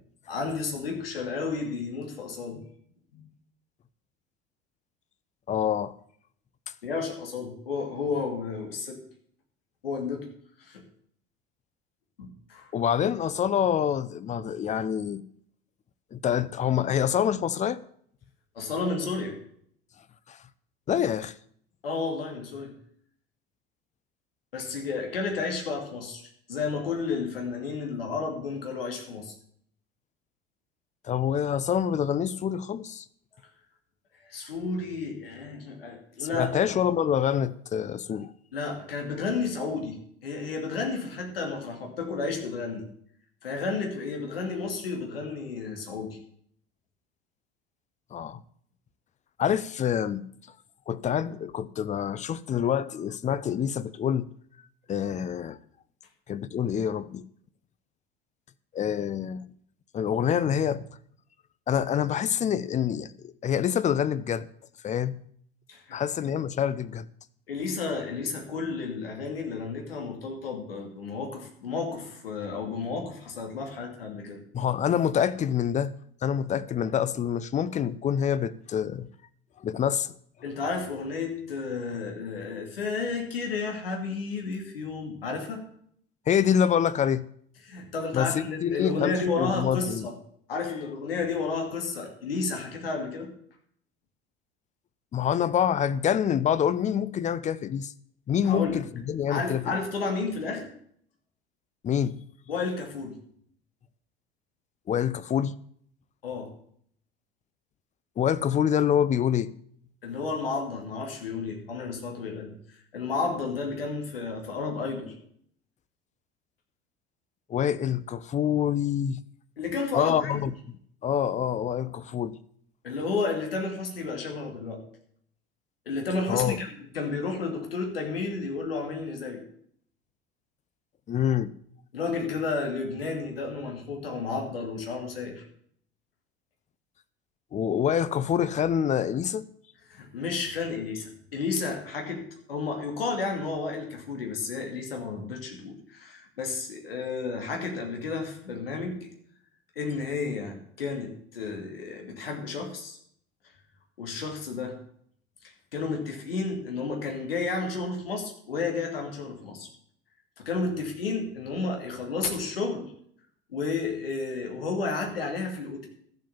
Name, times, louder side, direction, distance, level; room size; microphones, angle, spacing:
voice 1, 0.3-2.7 3.1-3.2 6.8-9.0 9.8-10.3 10.6-10.8 12.2-12.7 18.5-19.4 21.8-22.7 24.5-29.3 34.2-36.5 38.5-42.9 43.4-46.2 65.7-66.3 67.5-74.4 80.4-85.6 87.7-90.2 90.5-93.3 98.4-98.8 99.3-100.7 102.5-103.2 106.2-106.5 110.0-112.5 112.9-115.1 119.6-120.3 122.8-124.8 125.9-129.4 131.9-135.4 139.9-149.1 149.8-153.0 154.0-154.8 155.7-159.7 160.4-162.9 163.5-165.9, left 4 dB, 75° left, 2.5 m, -32 dB
voice 2, 5.5-5.9 12.7-15.2 16.1-17.8 20.3-20.4 20.9-21.3 31.0-33.0 36.3-38.3 48.1-48.4 49.4-50.2 50.9-54.3 54.9-55.6 56.3-57.2 58.7-59.5 59.9-60.8 61.7-64.5 64.8-65.2 65.9-67.1 74.5-76.0 76.2-79.1 79.6-80.1 86.3-87.3 88.1-90.1 95.1-97.9 98.3-99.8 101.8-102.2 104.9-105.5 108.2-109.5 117.5-119.2 119.9-122.4 126.3-126.6 131.1-131.5 137.5-139.5, left 9 dB, 25° left, 0.7 m, -26 dB
13.0 x 7.5 x 7.0 m
figure-of-eight pair, 70°, 30 cm